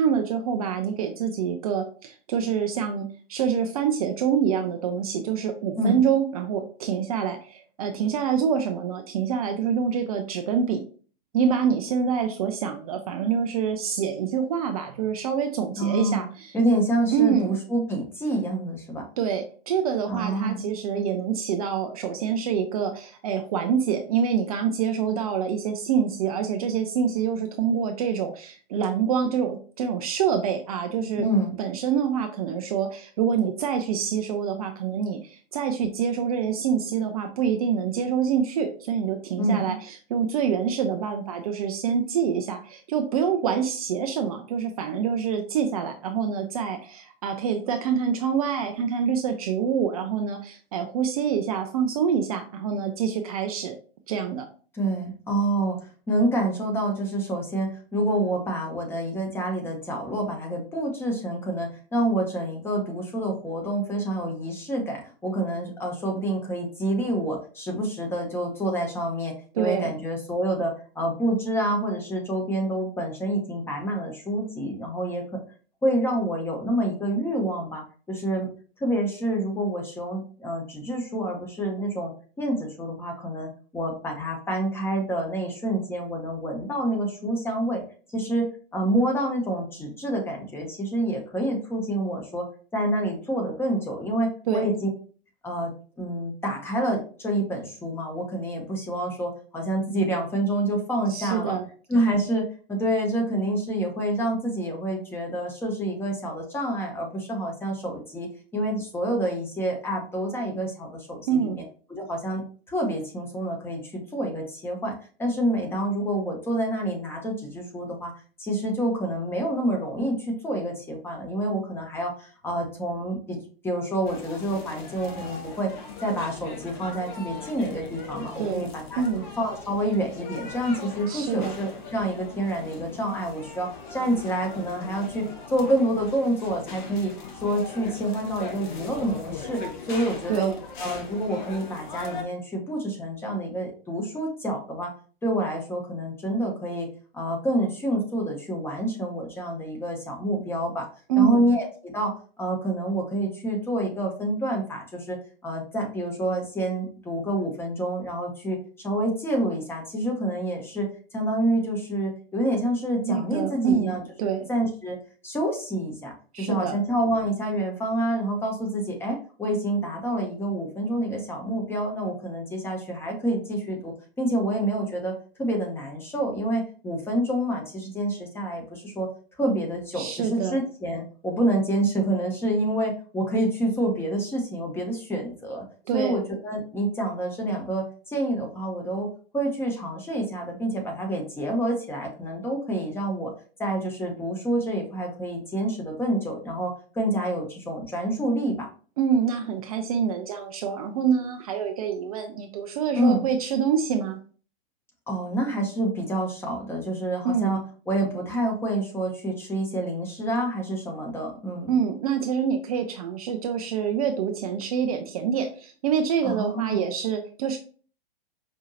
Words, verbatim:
看了之后吧，你给自己一个就是像设置番茄钟一样的东西，就是五分钟，嗯、然后停下来。呃，停下来做什么呢？停下来就是用这个纸跟笔，你把你现在所想的，反正就是写一句话吧，就是稍微总结一下，哦、有点像是读书笔记一样的，嗯、是吧？对，这个的话，哦、它其实也能起到，首先是一个诶缓解，因为你刚刚接收到了一些信息，而且这些信息又是通过这种蓝光这种这种设备啊，就是本身的话，可能说如果你再去吸收的话，可能你再去接收这些信息的话，不一定能接收进去，所以你就停下来，嗯、用最原始的办法，就是先记一下，就不用管写什么，就是反正就是记下来，然后呢，再啊可以再看看窗外，看看绿色植物，然后呢，哎呼吸一下，放松一下，然后呢继续开始这样的。对哦，能感受到，就是首先，如果我把我的一个家里的角落把它给布置成，可能让我整一个读书的活动非常有仪式感，我可能呃说不定可以激励我时不时的就坐在上面，因为感觉所有的呃布置啊，或者是周边都本身已经摆满了书籍，然后也可会让我有那么一个欲望吧，就是特别是如果我使用呃纸质书而不是那种电子书的话，可能我把它翻开的那一瞬间，我能闻到那个书香味，其实呃摸到那种纸质的感觉，其实也可以促进我说在那里坐得更久，因为我已经呃嗯打开了这一本书嘛，我肯定也不希望说好像自己两分钟就放下了，这还是对，这肯定是也会让自己也会觉得设置一个小的障碍，而不是好像手机，因为所有的一些 app 都在一个小的手机里面，嗯、我就好像特别轻松的可以去做一个切换。但是每当如果我坐在那里拿着纸质书的话，其实就可能没有那么容易去做一个切换了，因为我可能还要呃从比比如说，我觉得这个环境我肯定不会再把手机放在特别近的一个地方嘛，我可以把它放稍微远一点，这样其实就是有是这样一个天然的一个障碍，我需要站起来，可能还要去做更多的动作，才可以说去切换到一个娱乐的模式。所以我觉得，呃，如果我可以把家里面去布置成这样的一个读书角的话，对我来说，可能真的可以呃更迅速的去完成我这样的一个小目标吧。然后你也提到，呃，可能我可以去做一个分段法，就是呃，在比如说先读个五分钟，然后去稍微介入一下，其实可能也是相当于就是有点像是奖励自己一样，就是暂时休息一下，就是好像眺望一下远方啊，然后告诉自己，哎，我已经达到了一个五分钟的一个小目标，那我可能接下去还可以继续读，并且我也没有觉得特别的难受，因为五分钟嘛，其实坚持下来也不是说特别的久，只是之前我不能坚持，可能是因为我可以去做别的事情，有别的选择，所以我觉得你讲的这两个建议的话，我都会去尝试一下的，并且把它给结合起来，可能都可以让我在就是读书这一块可以坚持的更久，然后更加有这种专注力吧。嗯，那很开心你能这样说。然后呢，还有一个疑问，你读书的时候会吃东西吗？哦，那还是比较少的，就是好像我也不太会说去吃一些零食啊，还是什么的。嗯嗯，那其实你可以尝试，就是阅读前吃一点甜点，因为这个的话也是就是。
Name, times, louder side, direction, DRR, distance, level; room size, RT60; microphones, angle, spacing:
voice 1, 0.0-10.8 11.3-16.6 17.1-17.6 19.2-31.3 31.6-53.7 54.1-54.5 69.6-69.9 94.5-94.7 101.1-101.7 111.3-111.6 128.4-128.7 129.0-129.3 131.1-131.6 140.3-140.6 151.1-151.5 163.0-164.5 166.3-166.8 180.0-180.6 185.9-186.2 199.0-204.2 207.2-207.6 211.7-217.6, right 7 dB, 40° right, 5 dB, 0.4 m, -26 dB
voice 2, 15.8-16.2 16.5-19.0 20.1-20.7 31.2-31.5 39.4-39.7 54.7-55.8 56.1-75.4 75.8-78.5 78.8-82.1 82.4-87.8 88.1-88.5 88.7-94.9 95.4-95.7 96.0-101.6 101.9-111.6 111.9-112.4 112.7-118.1 118.4-123.4 123.6-125.7 126.0-129.0 129.4-139.6 139.9-140.5 140.8-144.9 145.2-146.9 147.1-150.9 151.2-155.2 155.4-165.0 165.2-179.1 179.4-185.6 185.9-189.1 189.3-193.3 193.6-198.7 202.9-203.2 205.1-207.6 207.9-211.7 216.2-216.8, right 1 dB, 10° left, 1 dB, 0.8 m, -27 dB
sound 1, 124.0-142.2, left 4 dB, 50° left, 0.9 m, -40 dB
5.1 x 2.7 x 2.6 m, 0.41 s
figure-of-eight pair, 110°, 31 cm